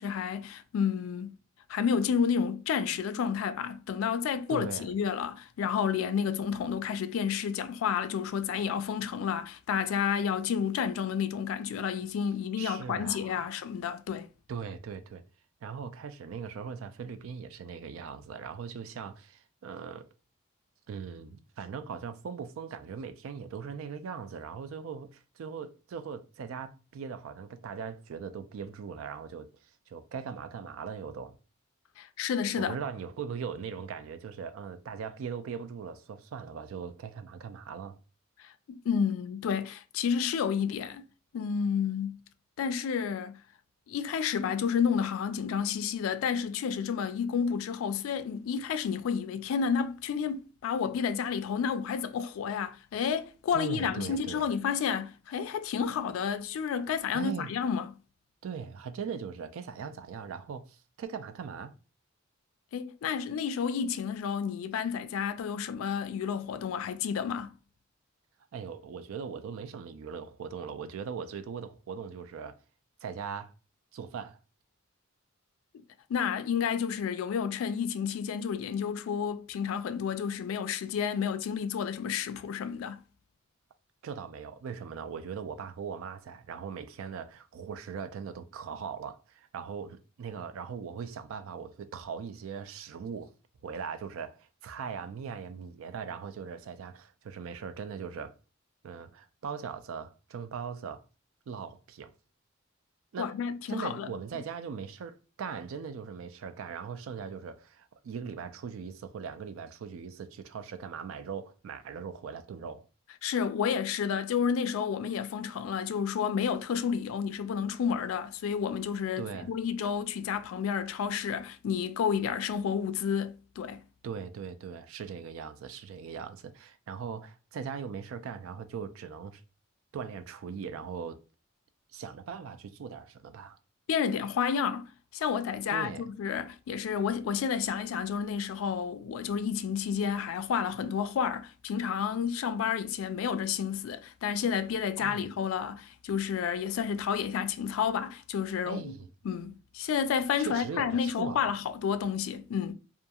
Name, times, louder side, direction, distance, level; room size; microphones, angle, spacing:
voice 1, 0.0-1.4 1.7-14.3 32.0-32.8 38.4-41.1 41.3-42.2 42.6-43.4 43.9-57.9 62.7-67.5 76.1-83.0 103.2-104.1 113.2-123.8 133.9-149.0 149.2-152.7, left 7 dB, 90° left, 0.3 m, -30 dB
voice 2, 4.5-4.9 12.6-13.5 14.5-15.2 15.6-20.1 20.9-29.5 29.9-31.3 32.6-38.0 53.5-54.5 57.1-57.5 58.4-61.7 68.5-72.6 73.0-73.5 73.9-74.4 84.0-93.3 93.6-98.4 98.8-101.0 101.5-102.1 103.1-103.3 103.7-112.9 119.2-119.5 124.0-129.4 129.9-131.2 131.9-133.6 135.7-136.1 145.0-145.3 148.6-149.1 150.4-151.5, right 6 dB, 90° right, 0.3 m, -40 dB
2.8 x 2.4 x 2.2 m
head